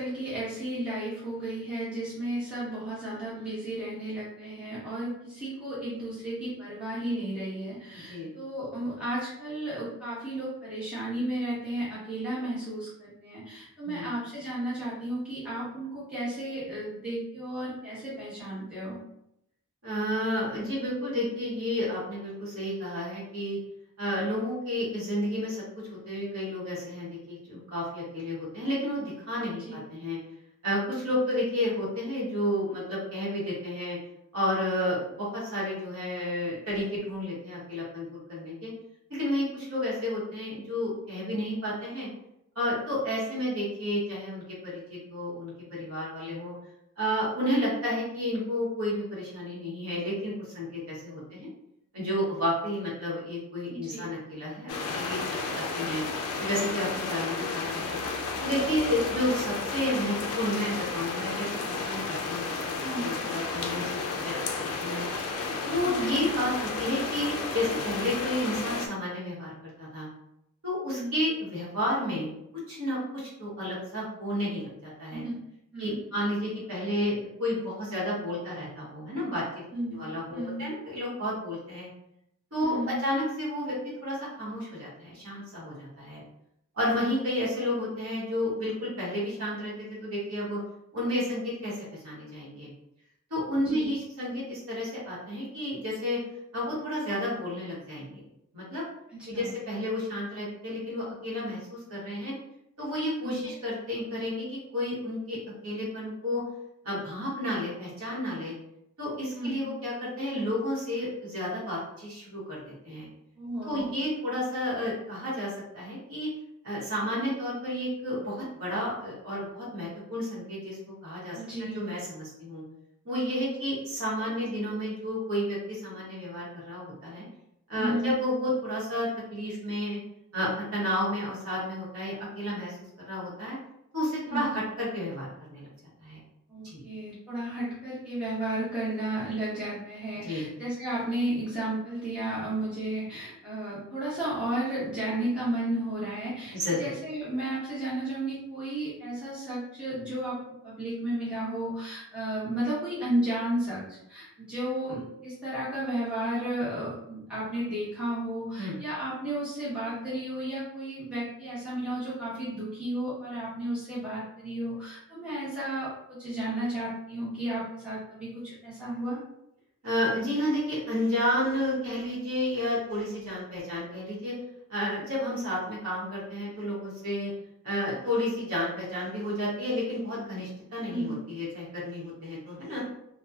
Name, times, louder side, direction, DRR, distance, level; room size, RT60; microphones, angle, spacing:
voice 1, 0.0-19.0 29.6-29.8 53.7-54.1 62.8-63.2 65.8-66.1 70.9-71.1 75.1-75.4 75.7-76.0 79.7-80.0 80.3-80.6 82.6-83.0 86.9-87.1 93.6-93.9 99.1-99.5 103.2-103.4 109.3-109.6 113.4-113.9 121.3-121.8 127.8-128.1 134.2-134.5 136.5-150.4 150.6-169.2 180.9-181.2, right 1 dB, 5° right, -10 dB, 0.9 m, -33 dB
voice 2, 19.8-23.6 24.0-25.6 25.9-30.2 30.6-34.0 34.3-38.7 39.1-42.1 42.5-46.5 47.0-51.5 51.9-56.0 56.4-58.0 58.4-65.0 65.6-70.1 70.6-72.3 72.7-75.2 75.8-79.4 79.9-81.9 82.5-86.2 86.7-89.7 90.0-90.6 90.9-92.7 93.3-96.2 96.5-98.2 98.5-98.8 99.3-102.3 102.8-105.4 105.6-106.4 106.8-108.5 109.0-113.1 113.6-116.3 116.6-120.8 121.0-122.6 123.0-127.2 127.7-130.0 130.3-132.8 133.1-133.6 133.9-135.7 136.0-136.2 136.6-136.8 140.2-140.5 146.5-146.9 158.6-158.8 169.8-174.3 174.7-177.3 177.6-182.8, left 1 dB, 70° right, -7 dB, 1.1 m, -31 dB
sound 1, 54.7-68.9, left 4 dB, 80° left, 0.4 m, -32 dB
2.6 x 2.2 x 2.3 m, 0.80 s
head